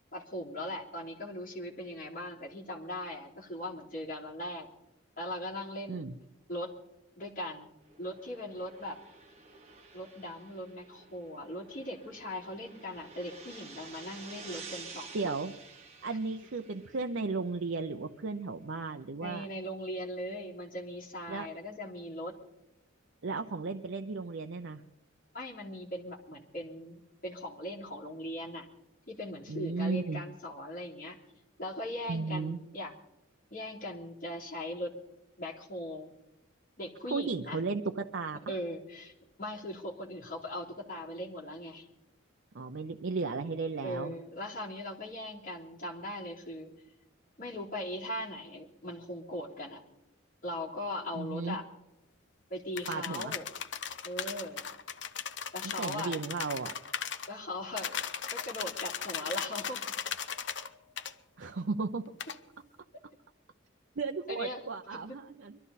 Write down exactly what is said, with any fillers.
ประถมแล้วแหละตอนนี้ก็ไม่รู้ชีวิตเป็นยังไงบ้างแต่ที่จำได้อะก็คือว่าเหมือนเจอกันวันแรกแล้วเราก็นั่งเล่นอืมรถด้วยกันรถที่เป็นรถแบบรถดัมป์รถแมคโครอะรถที่เด็กผู้ชายเขาเล่นกันอะแต่เด็กผู้หญิงดันมานั่งเล่นรถเป็นสองคเดี๋ยวนอันนี้คือเป็นเพื่อนในโรงเรียนหรือว่าเพื่อนแถวบ้านหรือในว่าในโรงเรียนเลยมันจะมีทราแล้วยแล้วก็จะมีรถ แล้วเอาของเล่นไปเล่นที่โรงเรียนเนี่ยนะไม่มันมีเป็นแบบเหมือนเป็นเป็นของเล่นของโรงเรียนน่ะที่เป็นเหมือนอืสื่อการเรียนการมสอนอะไรอย่างเงี้ยแล้วก็แย่อืงกันมอยากแย่งกันจะใช้รถแบ็คโฮเด็กผู้หผู้หญิงนะญิงเขาเล่นตุ๊กตาเอปะอไม่คือคนอื่นเขาไปเอาตุ๊กตาไปเล่นหมดแล้วไง อ๋อไม่ไม่เหลืออะไรให้เล่นเอแล้วอแล้วคราวนี้เราก็แย่งกันจำได้เลยคือไม่รู้ไปท่าไหนมันคงโกรธกันอะเราก็เอาอืรถอะมไปตีเขาปาดหัวเออแล้วนิเขาอะสัยไม่ดีของเราอ่ะ แล้วเขาอะก็กระโดดกัดหัวเรา เลือดโหไอเนี้ยดกว่าผ้านั้น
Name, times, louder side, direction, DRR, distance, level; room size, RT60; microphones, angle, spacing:
voice 1, 0.1-4.7 5.2-6.0 6.5-6.7 7.2-7.7 8.0-9.0 9.9-15.4 19.2-22.3 25.3-28.7 29.1-31.2 31.6-32.9 33.5-34.9 35.4-36.1 36.8-37.6 38.5-39.1 39.4-41.9 43.8-46.7 47.4-49.8 50.4-51.6 52.5-53.5 54.0-54.6 55.5-56.2 57.3-58.0 58.3-59.9 64.3-64.6 64.9-65.0, left 1 dB, 40° left, -4 dB, 3.2 m, -39 dB
sound 1, 7.8-17.4, right 4 dB, 35° right, 1.6 m, -50 dB
voice 2, 15.1-15.5 16.0-19.5 21.3-21.5 23.2-24.8 29.5-30.2 32.1-32.6 37.1-38.4 42.5-44.1 51.1-51.6 52.9-53.3 55.6-56.7 61.4-62.0 64.0-65.6, right 4 dB, 65° right, 5 dB, 0.7 m, -35 dB
sound 2, 52.8-57.3 57.8-60.7 61.0-61.1 62.2-62.4, left 8 dB, 60° left, 0.8 m, -38 dB
23.0 x 13.0 x 4.2 m, 0.91 s
head